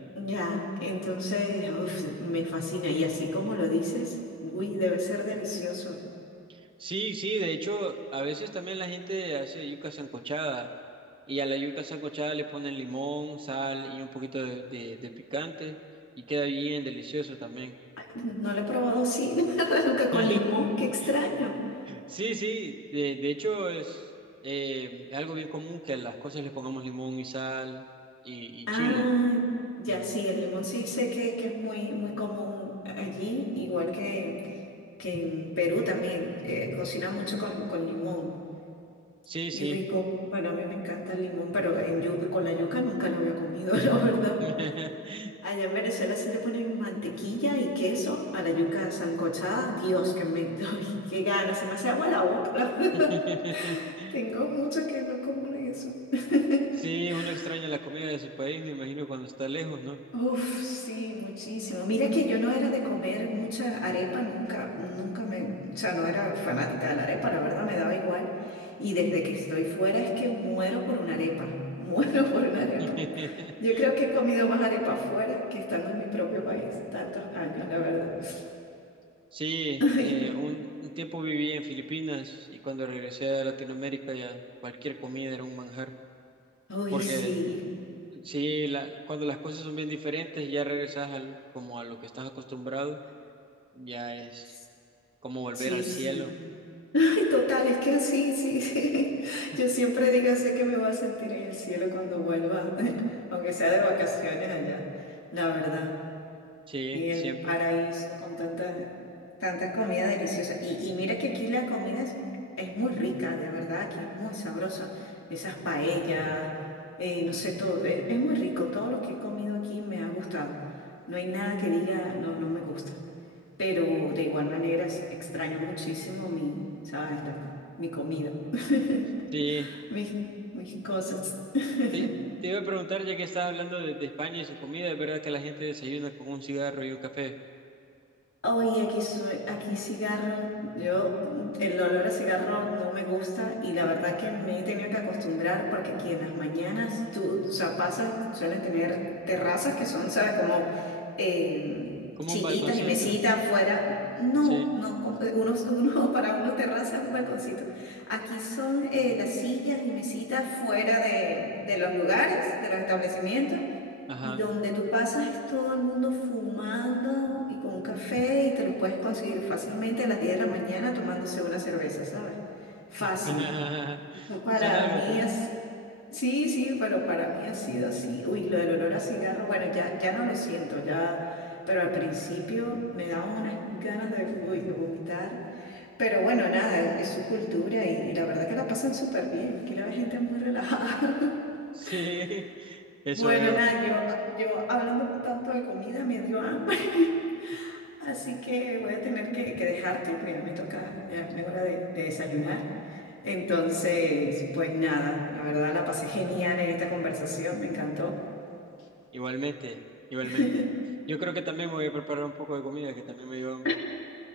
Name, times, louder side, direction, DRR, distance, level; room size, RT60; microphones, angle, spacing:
voice 1, 0.1-6.0 18.0-21.6 28.7-29.5 29.8-34.4 35.0-38.3 39.5-44.4 45.4-53.2 53.5-56.7 57.1-57.4 60.1-73.3 73.6-78.4 79.8-80.1 86.7-87.6 95.6-96.3 96.9-103.0 103.3-104.8 105.3-106.0 106.9-108.9 109.4-112.3 112.6-116.5 117.0-120.6 121.1-122.9 123.6-127.5 127.8-129.1 129.5-130.1 130.5-132.1 138.4-152.0 152.3-163.7 164.2-172.4 172.9-173.5 174.3-175.3 176.1-191.4 191.8-192.1 193.1-208.2 210.2-210.7 213.6-213.7, left 1 dB, 90° left, -3 dB, 4.3 m, -29 dB
voice 2, 6.5-10.7 11.3-15.8 16.3-17.7 20.1-20.4 21.0-21.1 21.9-24.1 24.4-27.8 28.2-29.0 29.9-30.2 39.3-39.8 44.4-45.3 53.1-54.2 56.8-60.0 72.8-73.8 79.3-85.9 86.9-87.4 88.1-93.0 93.7-94.5 95.2-96.3 106.7-107.6 129.3-129.7 131.9-132.1 132.4-137.3 152.2-153.1 154.5-154.6 164.1-164.4 173.0-174.3 174.6-175.2 191.8-193.6 209.1-209.8 210.1-210.4 211.1-213.7, right 2 dB, 25° right, 5 dB, 1.2 m, -34 dB
29.0 x 19.5 x 7.6 m, 2.5 s
head